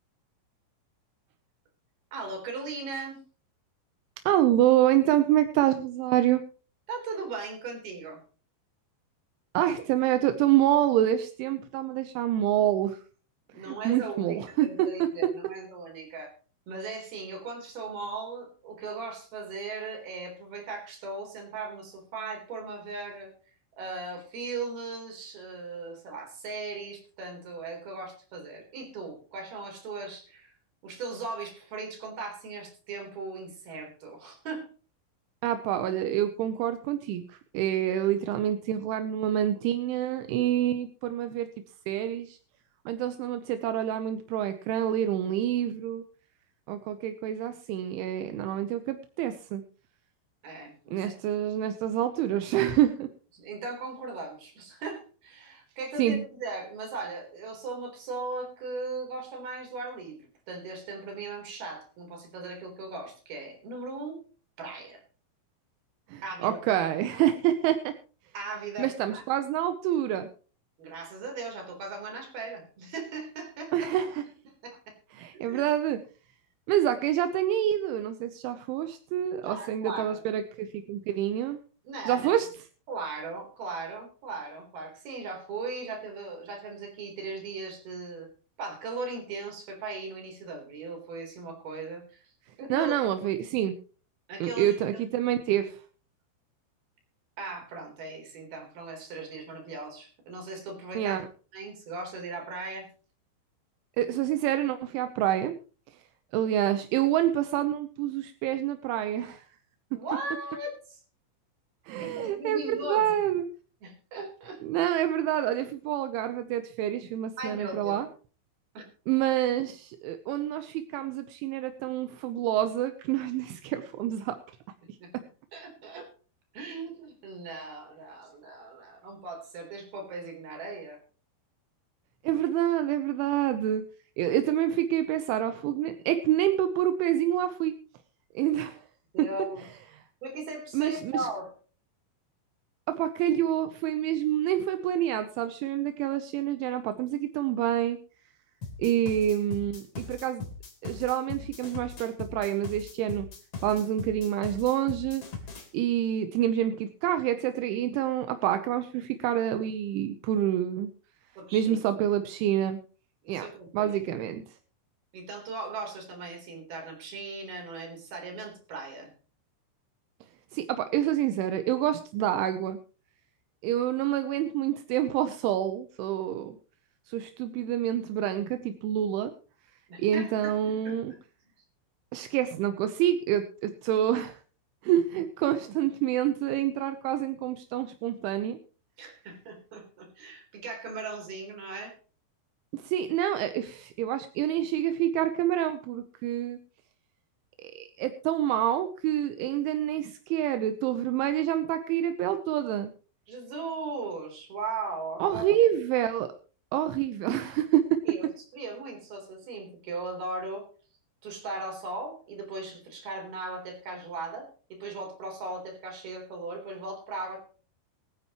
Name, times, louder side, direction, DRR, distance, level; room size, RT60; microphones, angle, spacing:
voice 1, 2.1-3.2 6.9-8.2 13.5-16.3 16.7-23.3 23.8-30.5 30.8-34.7 50.4-51.1 53.4-64.2 64.6-65.0 66.2-66.6 68.3-69.2 70.8-73.9 74.6-75.0 75.3-75.6 79.4-80.2 81.9-82.3 82.9-88.3 88.6-92.3 92.6-92.9 94.3-95.0 97.4-101.2 101.5-102.9 109.9-111.0 112.0-113.1 113.8-114.6 117.4-118.1 118.8-118.9 124.8-125.1 125.5-126.1 126.5-131.0 139.1-139.6 140.2-141.5 161.4-161.8 163.2-164.0 165.1-169.1 179.9-181.2 189.0-191.9 203.3-205.4 208.1-210.7 211.2-217.4, right 3 dB, 50° right, 2 dB, 5.4 m, -38 dB
voice 2, 4.3-6.4 9.5-13.0 13.6-15.3 35.4-41.5 41.9-42.4 42.9-46.0 46.7-49.6 50.9-53.1 56.0-56.2 66.1-67.9 68.8-70.3 73.7-74.2 75.1-76.0 76.7-81.6 82.1-82.5 92.7-93.8 94.4-95.8 101.0-101.3 104.0-105.6 106.3-109.5 109.9-110.0 111.9-113.5 114.6-118.1 119.1-124.4 132.2-133.8 134.2-137.7 138.3-138.8 139.2-139.3 140.7-141.3 142.9-148.0 148.8-150.4 150.8-153.3 153.6-155.2 155.7-160.9 161.5-162.8 163.3-163.5 163.7-164.4 170.5-172.8 173.6-176.6 177.1-179.3 180.0-181.1 182.1-184.4 184.8-188.6 192.7-196.6 197.8-202.9 205.2-206.3 206.7-207.9, right 12 dB, 80° right, 8 dB, 3.1 m, -27 dB
sound 1, 148.6-155.7, left 4 dB, 35° left, 3.5 m, -39 dB
24.5 x 9.7 x 3.1 m, 0.39 s
omnidirectional pair, 5.9 m